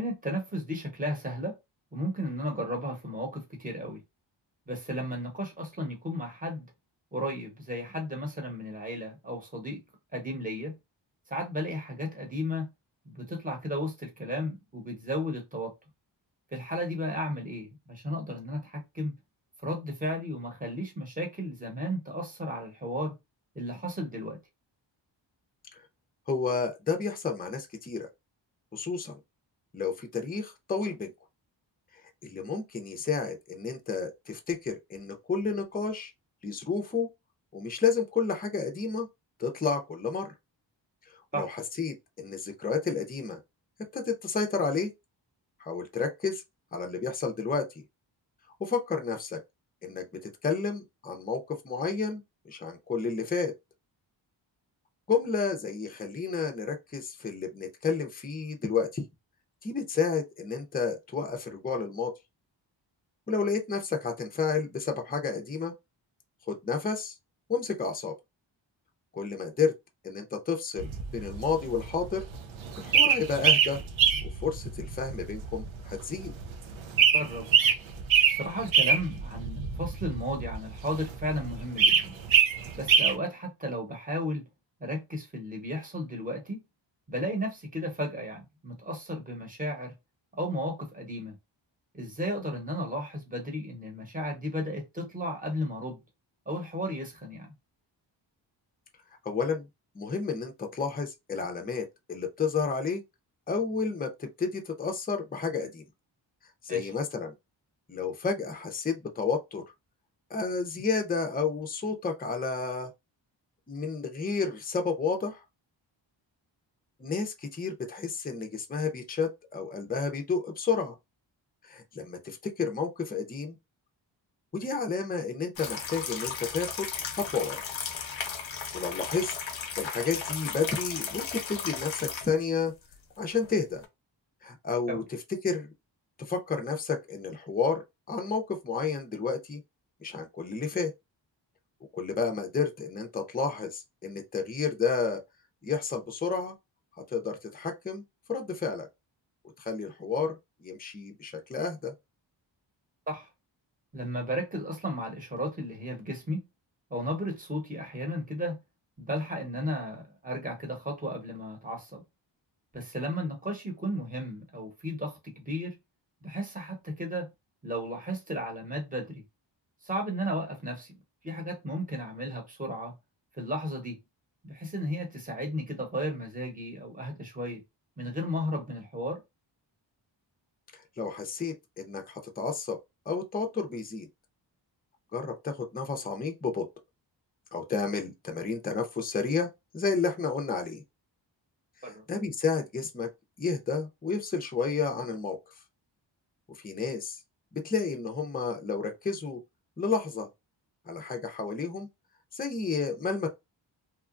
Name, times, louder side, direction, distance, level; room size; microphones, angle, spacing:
voice 1, 0.0-1.6 1.9-4.0 4.7-6.7 7.1-9.8 10.1-10.8 11.3-12.7 13.0-15.7 16.5-19.2 19.6-23.2 23.5-24.4 41.3-41.5 77.1-77.5 78.3-82.2 82.7-84.5 84.8-86.6 87.1-89.9 90.4-91.4 91.9-96.0 96.5-97.5 106.7-106.9 134.9-135.0 153.1-153.3 153.9-156.5 156.9-158.6 159.0-162.0 162.7-165.8 166.2-167.3 167.6-169.2 169.8-171.0 171.2-173.0 173.4-174.0 174.4-177.6 178.0-179.2 191.8-192.0, equal, 20° right, 1.0 m, -34 dB
voice 2, 26.3-28.1 28.7-29.2 29.7-31.1 32.2-36.1 36.4-37.1 37.5-39.1 39.4-40.3 41.3-43.4 43.9-44.9 45.6-46.4 46.7-47.7 48.6-49.4 49.8-53.5 55.1-59.0 59.6-62.1 63.3-65.7 66.5-67.1 67.5-68.2 69.1-69.7 70.0-72.2 72.8-73.8 74.2-76.3 99.2-99.7 99.9-103.0 103.5-105.8 106.6-107.3 107.9-109.6 110.3-112.9 113.7-115.4 117.0-120.9 121.6-123.6 124.5-126.9 127.1-127.6 128.7-129.4 129.8-132.7 133.2-133.8 134.4-135.0 135.4-135.7 136.2-139.6 140.0-140.9 141.9-145.2 145.6-146.5 147.1-148.0 148.3-148.9 149.6-151.9 180.7-182.8 183.1-184.1 185.1-186.7 187.5-190.8 192.1-193.1 193.4-195.4 196.6-197.2 197.5-199.4 199.8-200.3 200.9-201.9 202.3-203.3, left 5 dB, 20° left, 0.5 m, -31 dB
sound 1, 70.8-83.1, right 7 dB, 80° right, 0.6 m, -25 dB
sound 2, 125.6-132.3 132.9-133.0 133.4-133.6 133.8-133.9, left 7 dB, 75° left, 0.6 m, -35 dB
2.9 x 2.3 x 2.5 m
wide cardioid pair, 105°, 46 cm